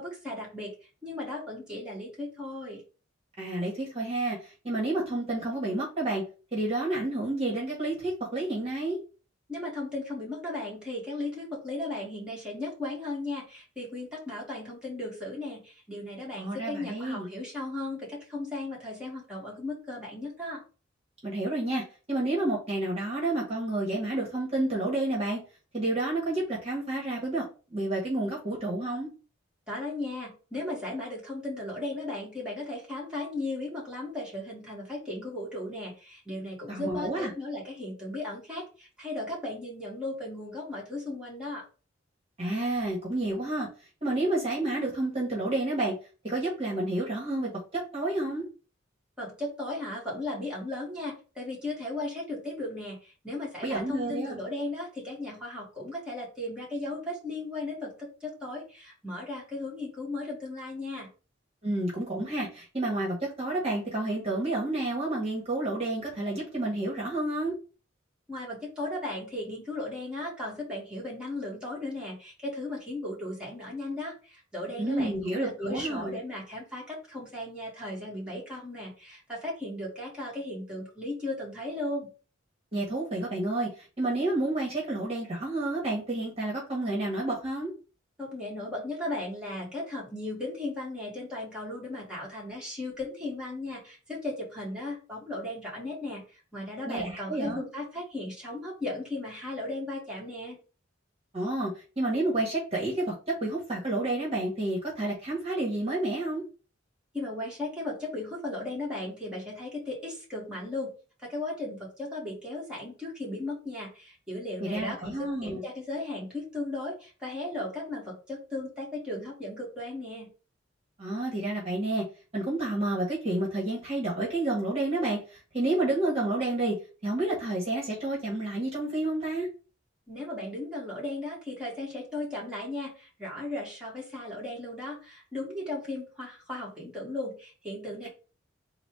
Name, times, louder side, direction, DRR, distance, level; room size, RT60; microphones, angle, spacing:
voice 1, 0.0-2.8 9.5-20.6 29.7-41.6 49.2-61.1 68.3-82.1 88.2-100.6 107.1-110.9 111.2-120.3 130.1-138.1, left 2 dB, 5° right, -5 dB, 1.8 m, -36 dB
voice 2, 3.4-6.2 6.5-9.0 16.4-17.3 21.2-25.4 25.7-27.4 27.7-29.1 36.7-37.3 42.4-43.7 44.0-45.9 46.2-48.5 53.6-54.4 61.6-67.5 74.8-76.2 82.7-87.7 96.8-97.6 101.3-106.4 114.6-115.6 121.0-122.0 122.3-126.8 127.0-129.5, right 2 dB, 30° right, -3 dB, 1.5 m, -30 dB
4.1 x 2.4 x 4.6 m, 0.35 s
head